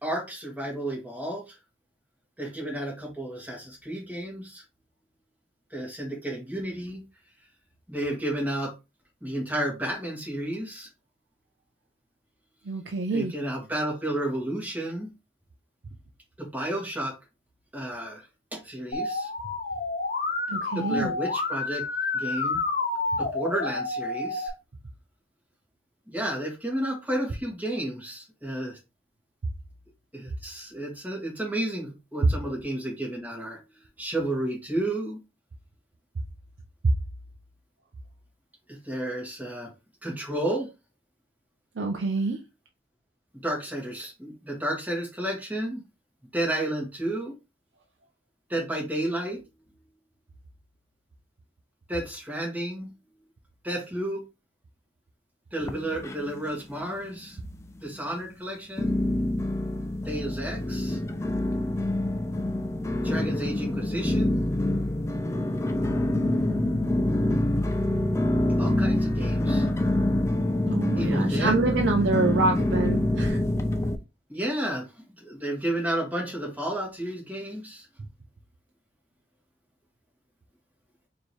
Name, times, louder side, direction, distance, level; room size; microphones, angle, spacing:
voice 1, 0.0-1.6 2.4-4.6 5.7-7.0 7.9-8.7 9.2-10.9 13.1-15.1 16.4-17.1 17.7-19.3 20.7-21.8 22.1-22.6 23.1-24.5 26.1-28.8 30.1-33.6 34.0-35.2 38.7-39.7 40.0-40.7 43.3-45.8 46.3-47.3 48.5-49.4 51.9-52.9 53.6-54.2 55.5-57.4 57.8-59.0 60.0-61.0 63.0-64.5 68.6-69.7 70.9-71.6 74.3-77.9, right 1 dB, 10° right, 1.8 m, -32 dB
voice 2, 12.7-13.3 20.5-21.1 41.8-42.4 70.7-73.4, right 3 dB, 75° right, 0.5 m, -27 dB
Musical instrument, 18.9-24.5, left 3 dB, 50° left, 0.8 m, -29 dB
sound 1, 55.6-56.6 56.8-57.5 58.0-58.1 58.8-74.0, left 1 dB, 15° left, 0.3 m, -26 dB
4.4 x 2.9 x 3.1 m
head